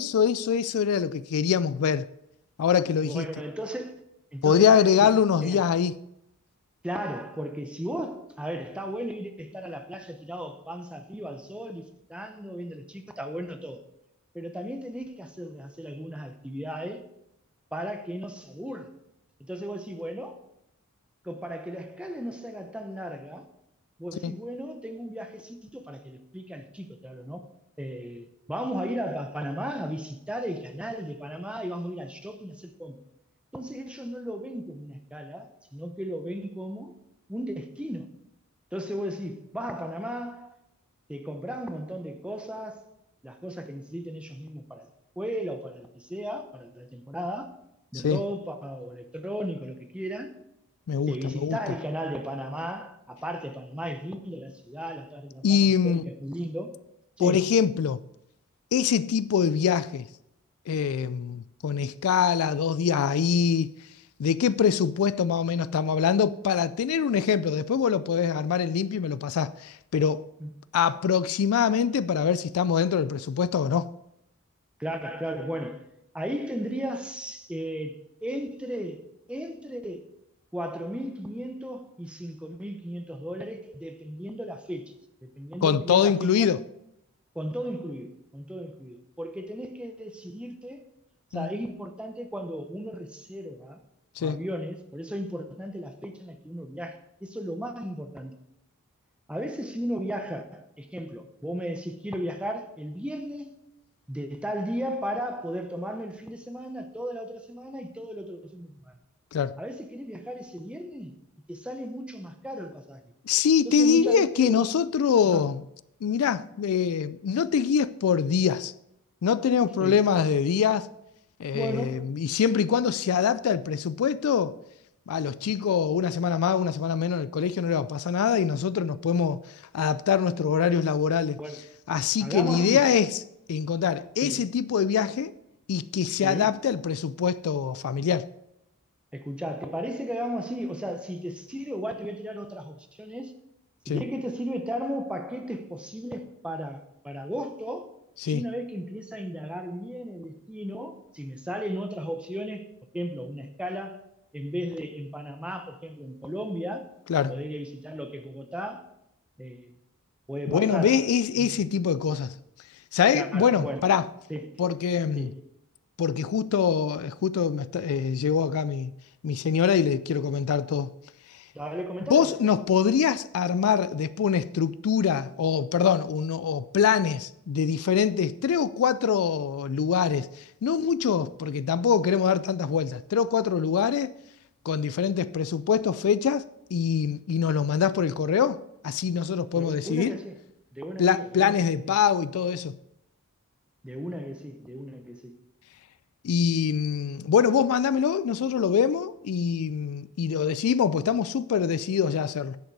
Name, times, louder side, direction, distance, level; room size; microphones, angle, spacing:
voice 1, 0.0-2.1 2.6-3.3 4.4-6.0 24.2-24.3 47.9-48.2 50.9-51.6 55.4-56.0 57.2-58.0 58.7-60.1 60.7-63.7 64.2-70.2 70.7-73.9 85.6-86.6 91.3-91.5 94.2-94.4 109.3-109.6 113.3-115.6 116.0-118.7 119.2-120.9 121.4-124.6 125.1-131.4 131.9-133.2 133.5-135.3 135.7-138.3 143.9-144.0 148.2-148.4 157.1-157.4 160.5-162.3 162.9-164.1 164.6-165.3 166.0-168.9 169.2-170.9 172.1-184.1 184.7-186.4 186.7-188.6 188.8-190.2 191.0-192.7 196.2-202.6, left 7 dB, 80° left, 0.4 m, -24 dB
voice 2, 3.0-3.9 4.3-5.1 5.4-5.6 6.8-13.8 14.3-17.0 17.7-18.9 19.4-20.4 21.2-23.4 24.0-27.4 27.8-33.0 33.5-36.9 37.3-38.1 38.7-40.5 41.1-42.8 43.2-44.9 45.2-47.5 47.9-50.3 51.1-56.7 57.2-57.4 70.4-70.5 74.8-75.9 76.1-79.0 79.3-80.0 80.5-84.8 85.2-86.5 87.3-90.8 91.3-93.8 94.2-98.3 99.3-103.6 104.1-109.0 109.6-111.1 111.5-113.0 113.6-114.7 115.2-115.4 119.8-120.0 121.5-122.1 131.4-131.7 132.2-132.9 134.2-134.4 136.2-136.5 139.1-143.3 143.9-147.9 148.3-152.7 152.9-154.0 154.3-156.8 157.3-158.8 159.4-159.7 160.3-161.0 161.4-161.5 163.1-163.9 164.3-164.7 165.2-165.3 171.5-172.4 189.5-190.4 190.7-192.0 193.8-195.3, equal, 5° right, 0.7 m, -35 dB
10.5 x 8.0 x 4.6 m
head